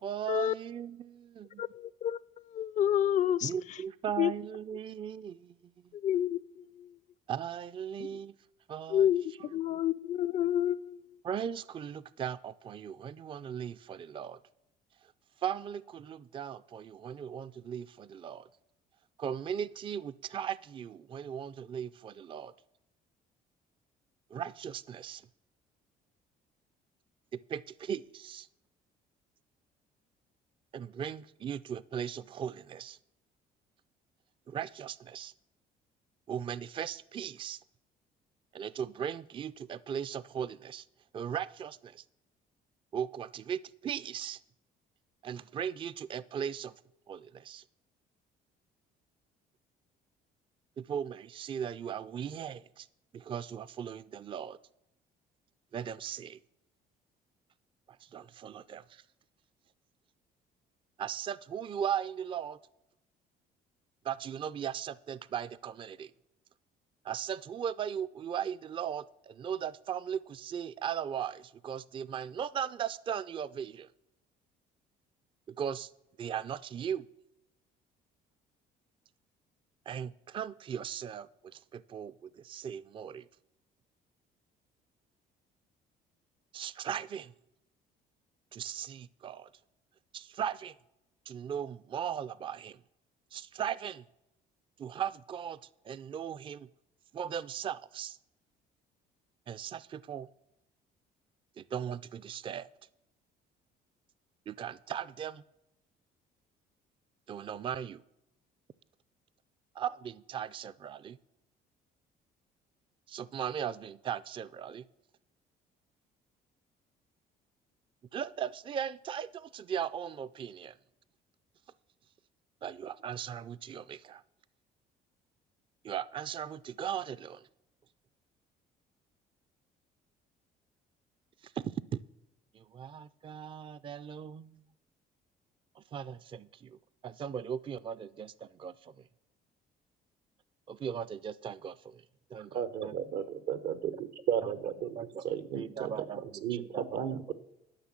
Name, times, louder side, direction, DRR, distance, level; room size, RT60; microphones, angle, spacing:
voice 1, 0.0-1.6 3.4-5.7 7.3-8.4 8.7-9.1 9.4-9.8 11.2-14.4 15.4-18.5 19.2-22.5 24.3-25.3 27.3-28.5 30.7-33.0 34.5-35.3 36.3-37.6 38.5-40.9 41.1-42.0 42.9-44.4 45.2-46.7 47.1-47.6 50.8-52.9 53.1-54.6 55.7-56.4 58.0-59.0 61.0-62.6 64.0-66.1 67.0-73.9 75.5-75.9 76.2-77.1 79.9-83.3 86.5-87.3 88.5-89.5 90.1-90.7 91.3-92.8 93.3-94.0 94.8-95.6 95.8-96.7 97.1-98.2 99.5-100.3 101.6-102.7 104.5-105.4 107.3-108.0 109.8-111.2 113.1-114.9 118.1-120.8 122.6-124.2 125.8-127.5 131.4-132.0 132.5-134.6 135.8-139.0 140.7-142.0 142.3-143.0 144.4-144.5 145.0-145.2 145.5-147.2, right 8 dB, 30° right, 17 dB, 0.4 m, -38 dB
voice 2, 1.6-2.2 2.5-3.8 4.2-4.3 5.9-7.0 8.0-8.1 8.9-11.1, left 10 dB, 45° left, 20 dB, 0.4 m, -29 dB
voice 3, 142.5-143.9 144.3-144.9 145.2-146.0 146.4-147.3, right 9 dB, 80° right, 14 dB, 1.0 m, -33 dB
11.5 x 6.1 x 7.3 m, 0.88 s
cardioid pair, 110°, 17 cm